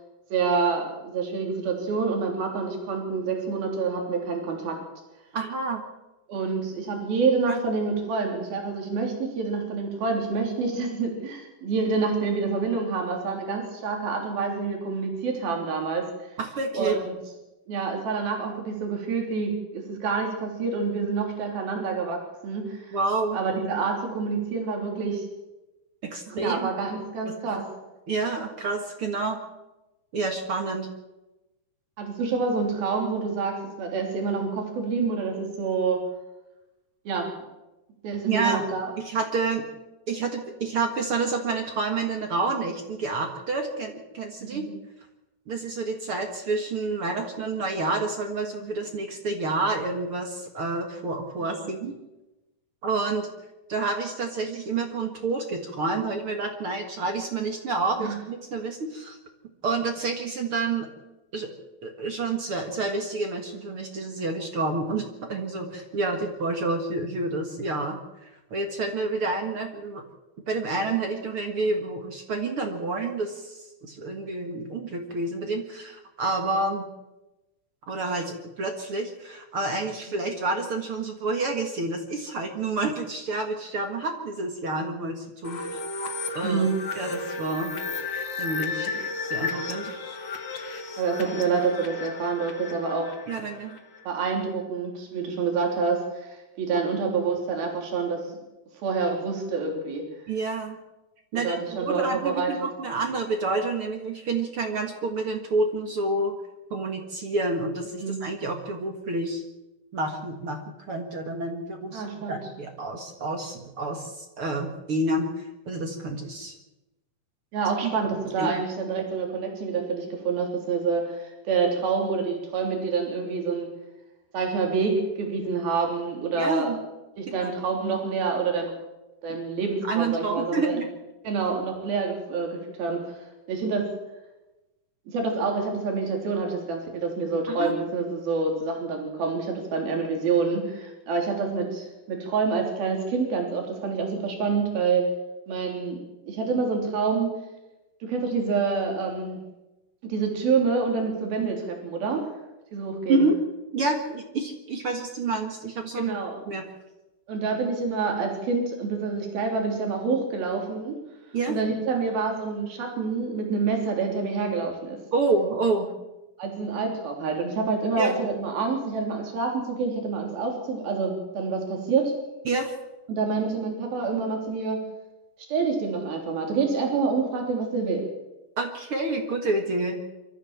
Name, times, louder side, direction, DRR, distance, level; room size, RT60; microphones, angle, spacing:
voice 1, 0.3-4.8 6.3-16.0 16.8-17.1 17.7-23.0 23.3-25.3 26.3-27.6 32.0-36.0 37.0-37.3 38.0-38.9 44.4-44.7 51.6-51.8 58.0-58.1 86.4-86.7 91.0-93.1 94.0-98.2 98.8-100.0 101.3-102.5 108.0-108.2 111.9-112.4 117.5-123.7 124.3-126.7 127.2-128.7 129.2-130.8 131.2-133.9 135.1-145.1 145.5-147.3 148.0-149.4 150.0-152.3 152.7-153.2 155.9-156.4 157.3-161.0 161.5-165.0 166.4-172.1 173.1-174.8 175.5-178.1, right 4 dB, 75° right, 2 dB, 5.2 m, -27 dB
voice 2, 5.3-5.8 7.5-7.6 12.0-12.1 16.4-17.0 22.9-23.4 26.0-26.7 27.3-27.6 28.1-29.4 30.1-30.9 38.2-38.6 39.0-39.6 40.1-44.7 45.5-52.0 52.8-53.3 53.7-59.2 59.6-60.9 61.3-61.5 61.8-70.0 70.5-76.9 77.9-85.8 86.3-86.6 87.0-87.7 88.4-89.0 89.3-89.9 93.3-93.8 100.3-100.8 101.3-106.3 106.7-109.4 109.9-110.6 110.9-116.5 117.8-117.9 118.4-118.5 126.4-126.9 127.3-127.5 129.3-129.4 129.8-130.9 137.5-137.7 153.1-153.4 153.7-156.1 156.5-156.6 161.3-161.6 165.1-165.9 168.0-168.1 172.5-172.7 178.6-180.0, right 3 dB, 45° right, 4 dB, 2.1 m, -28 dB
sound 1, 85.4-94.1, left 4 dB, 45° left, 1.6 m, -34 dB
25.0 x 14.0 x 7.4 m, 1.0 s
omnidirectional pair, 4.3 m